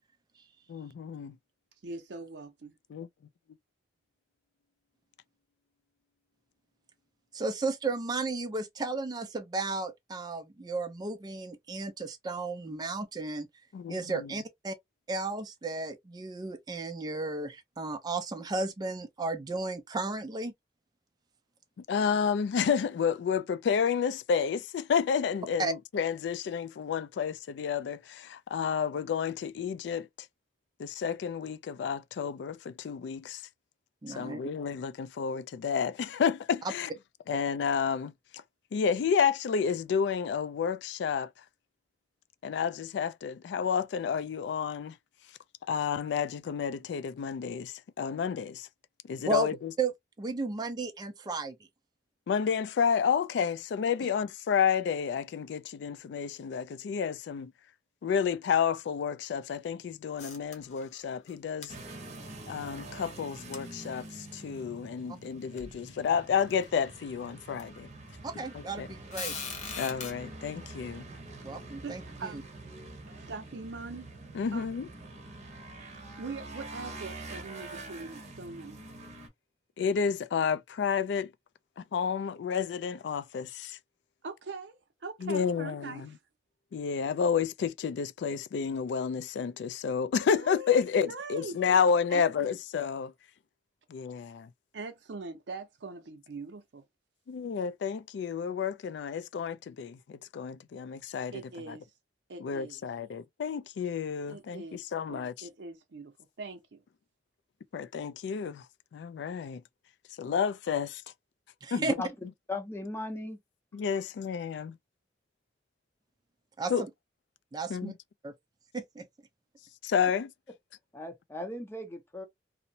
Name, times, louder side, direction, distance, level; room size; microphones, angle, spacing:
voice 1, 0.7-1.4 2.9-3.1 13.7-14.3 21.9-30.1 30.8-33.4 34.1-36.9 37.3-38.1 38.7-41.3 42.4-45.0 45.7-48.7 49.1-49.7 52.3-57.5 58.0-61.7 62.5-67.9 68.5-68.9 69.8-71.0 74.3-74.9 79.8-81.3 81.8-83.8 85.2-86.1 86.7-93.1 93.9-94.5 97.3-101.4 101.7-101.8 102.4-105.5 107.7-108.6 108.9-109.6 110.2-111.0 111.7-111.8 113.7-114.8 116.7-116.8 117.7-117.9 119.8-120.3, left 6 dB, 70° left, 0.3 m, -30 dB
voice 2, 1.8-2.7 71.8-72.5 73.0-74.1 74.5-74.8 76.2-78.8 84.2-86.2 90.3-91.6 92.1-92.5 94.7-96.8 101.3-101.9 102.3-102.8 104.3-106.8, right 3 dB, 75° right, 0.5 m, -42 dB
voice 3, 7.3-13.5 13.9-14.8 15.1-20.5 25.6-25.7 34.0-34.4 49.3-49.5 49.8-49.9 50.2-51.6 68.2-69.4 71.4-72.4 111.6-111.9 116.6-116.7 117.5-117.9 118.2-118.3 118.7-119.1, right 3 dB, 25° right, 0.4 m, -34 dB
sound 1, 60.2-61.0 61.3-61.4 61.6-61.7 63.5-63.6 64.4-64.5 65.2-65.3 65.6-65.8 66.4-66.8 67.6-67.7 69.1-70.1, left 5 dB, 40° left, 0.8 m, -39 dB
sound 2, 61.7-79.3, right 2 dB, 40° right, 0.8 m, -46 dB
voice 4, 111.8-112.1 112.5-113.4 120.9-122.3, left 2 dB, 15° left, 0.7 m, -37 dB
2.7 x 2.0 x 2.6 m
head